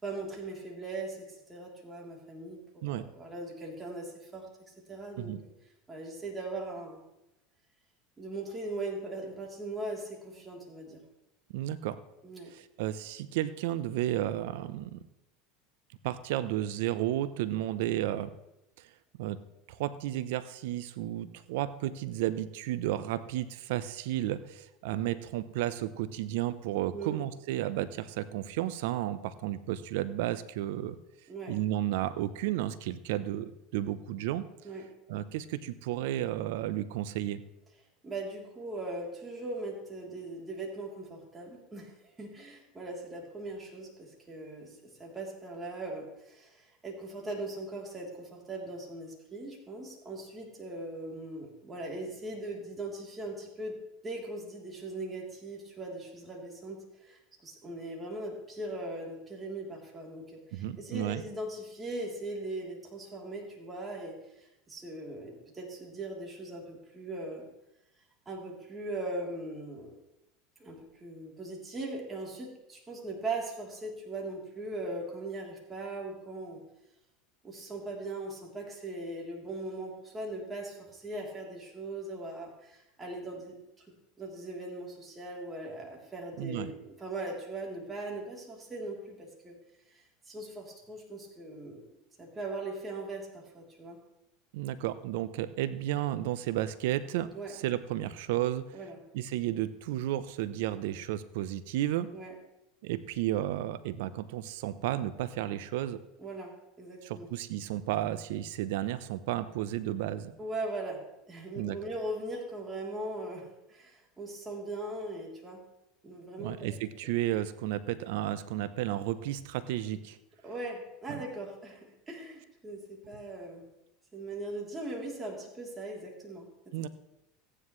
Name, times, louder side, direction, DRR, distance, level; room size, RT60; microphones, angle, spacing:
voice 1, 0.0-5.3 5.9-7.0 8.2-11.0 12.2-12.5 26.9-27.2 31.3-31.5 34.6-34.8 38.0-44.7 45.0-53.8 54.0-67.4 68.2-69.9 70.6-76.6 77.4-83.6 84.2-89.5 89.9-91.8 92.2-94.0 97.3-97.5 98.7-99.0 102.1-102.3 106.2-106.5 106.8-107.3 110.4-111.0 111.3-115.6 116.0-116.7 120.4-123.6 124.1-126.7, right 2 dB, 20° right, -1 dB, 3.2 m, -40 dB
voice 2, 11.5-12.0 12.5-15.0 16.0-18.3 18.8-18.9 19.2-19.4 19.7-31.0 31.5-34.4 35.1-37.4 60.5-61.2 86.4-86.7 94.5-98.6 99.1-102.1 102.8-106.0 107.0-110.3 111.6-111.8 116.4-120.2 121.1-121.2 126.7-126.9, right 13 dB, 75° right, 15 dB, 0.7 m, -33 dB
14.5 x 9.8 x 3.2 m, 0.90 s
supercardioid pair, 105°, 0 cm